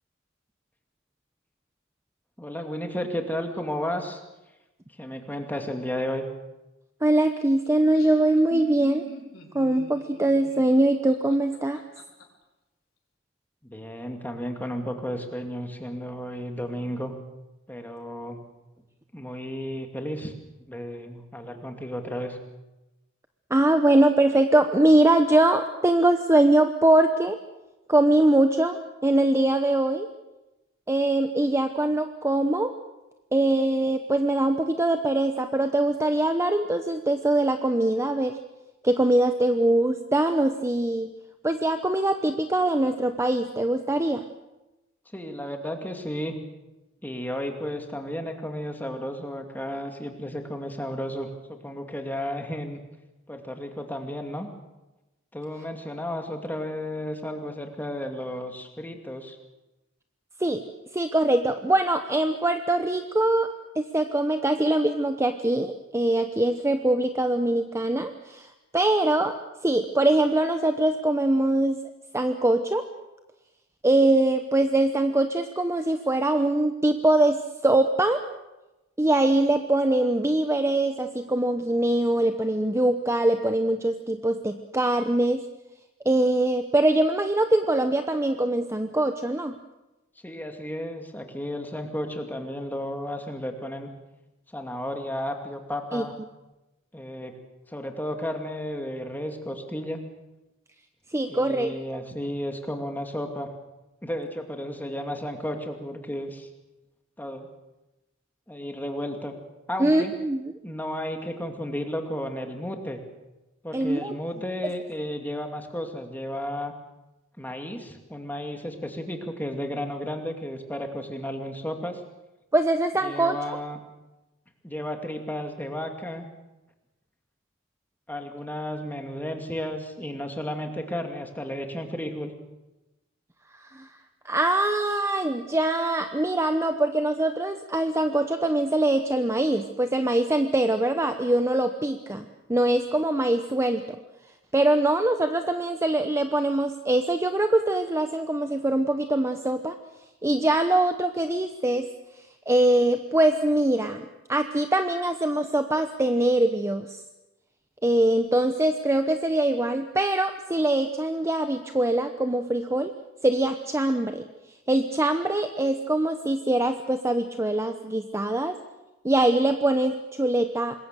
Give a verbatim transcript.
Hola Winifred, ¿qué tal? ¿Cómo vas? ¿Qué me cuentas el día de hoy? Hola Cristian, no, yo voy muy bien, con un poquito de sueño. ¿Y tú cómo estás? Bien, también con un poco de sueño, siendo hoy domingo, pero muy feliz de hablar contigo otra vez. Ah, bueno, perfecto. Mira, yo tengo sueño porque comí mucho en el día de hoy, em, y ya cuando como, eh, pues me da un poquito de pereza, pero ¿te gustaría hablar entonces de eso de la comida? A ver, ¿qué comidas te gustan? O si, pues ya comida típica de nuestro país, ¿te gustaría? Sí, la verdad que sí. Y hoy pues también he comido sabroso. Acá siempre se come sabroso. Supongo que allá en Puerto Rico también, ¿no? Tú mencionabas otra vez algo acerca de los fritos. Sí, sí, correcto. Bueno, en Puerto Rico eh, se come casi lo mismo que aquí. Eh, aquí es República Dominicana. Pero sí, por ejemplo, nosotros comemos sancocho. Eh, pues el sancocho es como si fuera un tipo de sopa y ahí le ponen víveres, así como guineo, le ponen yuca, le ponen muchos tipos de carnes. Eh, pero yo me imagino que en Colombia también comen sancocho, ¿no? Sí, así es. Aquí el sancocho también lo hacen, le ponen zanahoria, apio, papa, Eh, eh, sobre todo carne de res, costilla, sí, y correcto. así es como una sopa. De hecho, por eso se llama sancocho, porque es todo ahí revuelto. Aunque Mm, no hay que confundirlo con el mute, el porque el mute, mute eh, lleva más cosas, lleva maíz, un maíz específico que es de grano grande, que es para cocinarlo en sopas. pues ese es sancocho. Lleva, lleva tripas de vaca, algunas menudencias y no solamente carne, hasta le echan frijol. Ah, ya. Mira, no, porque nosotros al sancocho también se le echa el maíz, pues el maíz entero, ¿verdad? Y uno lo pica, no es como maíz suelto. Pero no, nosotros también se le, le ponemos eso. Yo creo que ustedes lo hacen como si fuera un poquito más sopa. Y ya lo otro que dices, eh, pues mira, aquí también hacemos sopas de nervios. Eh, entonces creo que sería igual, pero si le echan ya habichuela como frijol, sería chambre. El chambre es como si hicieras pues habichuelas guisadas y ahí le pones chuleta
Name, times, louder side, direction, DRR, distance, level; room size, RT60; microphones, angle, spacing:
voice 1, 2.4-4.2 5.0-6.3 13.6-17.1 17.7-18.4 19.1-20.3 20.7-22.4 45.1-46.4 47.0-52.8 53.3-54.5 55.3-59.4 90.2-93.9 94.5-96.1 96.9-97.4 97.7-100.0 101.3-103.5 104.0-106.5 107.2-107.5 108.5-109.3 109.7-110.1 110.6-113.0 113.6-116.7 117.4-122.0 123.0-123.8 124.6-126.3 128.1-132.3, equal, 10° left, 4 dB, 2.5 m, -33 dB
voice 2, 7.0-9.1 9.5-11.8 23.5-27.4 27.9-30.1 30.9-32.7 33.3-38.4 38.8-41.1 41.4-44.3 60.4-60.6 60.9-69.3 69.6-71.8 72.1-72.8 73.8-78.2 79.0-85.5 86.0-89.5 95.9-96.0 101.1-101.7 109.8-110.5 113.7-114.1 122.5-123.6 133.5-133.9 134.2-144.0 144.5-149.8 150.2-151.9 152.2-157.0 157.8-162.9 163.2-164.3 164.7-168.6 169.0-170.8, right 1 dB, 15° right, 7 dB, 0.8 m, -23 dB
Laughter, 7.7-12.2, left 1 dB, 75° left, 4.5 m, -42 dB
26.0 x 21.0 x 6.8 m, 1.0 s
head